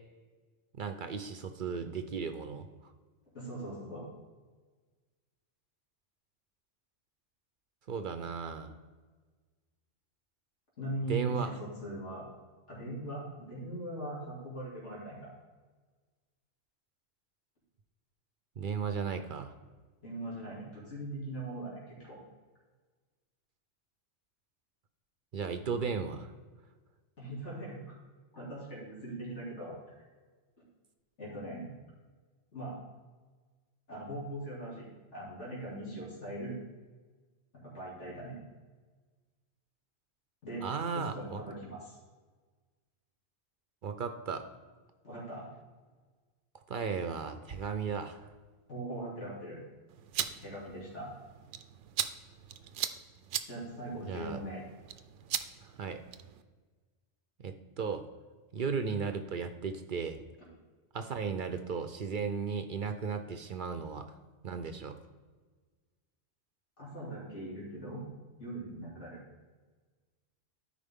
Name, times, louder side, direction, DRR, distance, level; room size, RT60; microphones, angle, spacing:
voice 1, 0.7-2.7 7.9-8.7 11.1-11.5 18.6-19.5 25.3-26.3 40.6-41.4 43.8-44.5 46.7-48.3 54.0-54.4 55.6-56.0 57.4-58.0 58.5-60.2 60.9-64.2 64.4-65.0, right 5 dB, 55° right, 8 dB, 0.7 m, -35 dB
voice 2, 3.3-4.0 10.8-12.2 12.7-15.3 20.0-22.2 27.2-27.9 28.3-29.8 31.2-31.7 32.5-32.8 33.9-36.6 37.5-38.4 40.4-40.7 40.9-42.0 45.0-45.5 48.7-49.6 50.4-51.1 53.5-54.6 66.8-68.0 68.4-69.2, right 1 dB, 80° left, -7 dB, 3.1 m, -40 dB
sound 1, 49.9-56.4, right 10 dB, 85° right, 0.9 m, -39 dB
12.5 x 5.1 x 3.6 m, 1.4 s
omnidirectional pair, 1.2 m